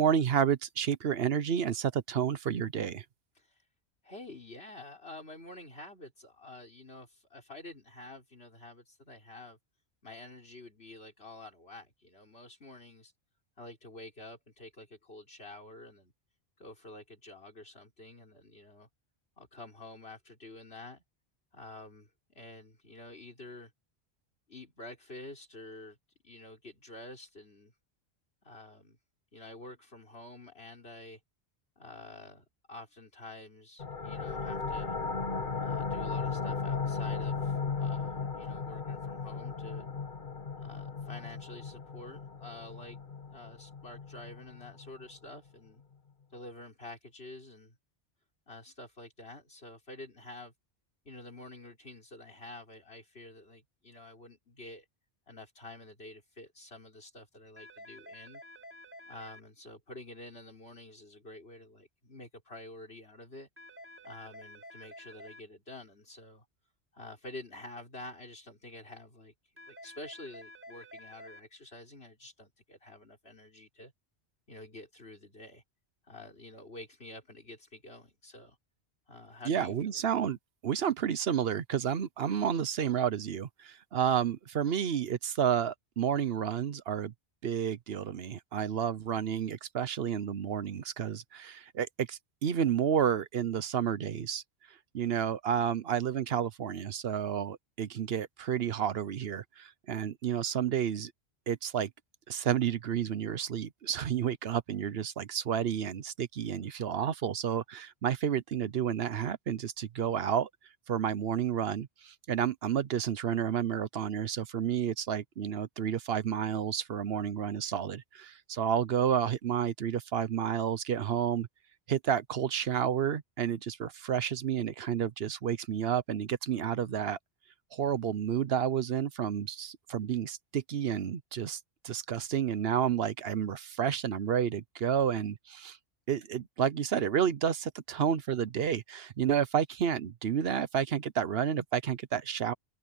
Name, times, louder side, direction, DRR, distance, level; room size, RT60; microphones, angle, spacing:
voice 1, 0.0-3.0 79.5-80.4 80.6-87.1 87.4-94.4 94.9-101.1 101.5-101.9 102.3-110.5 110.9-121.5 121.9-127.2 127.7-135.8 136.1-142.5, right 9 dB, 70° right, 1.0 m, -30 dB
voice 2, 4.0-9.6 10.0-13.1 13.6-16.1 16.6-18.9 19.4-21.0 21.5-23.7 24.5-26.0 26.2-27.7 28.4-29.0 29.3-31.2 31.8-35.0 35.6-39.9 40.6-43.0 43.3-45.8 46.3-47.8 48.5-50.5 51.1-54.9 55.3-58.4 59.1-63.5 64.0-66.5 66.9-69.3 69.7-73.9 74.5-75.6 76.1-78.6 79.1-80.0, left 2 dB, 70° left, 5.2 m, -49 dB
sound 1, 33.8-45.2, left 5 dB, 50° left, 1.8 m, -36 dB
sound 2, 57.6-59.4 63.6-65.4 69.6-71.4, left 1 dB, 10° right, 5.0 m, -50 dB
open air
omnidirectional pair, 1.1 m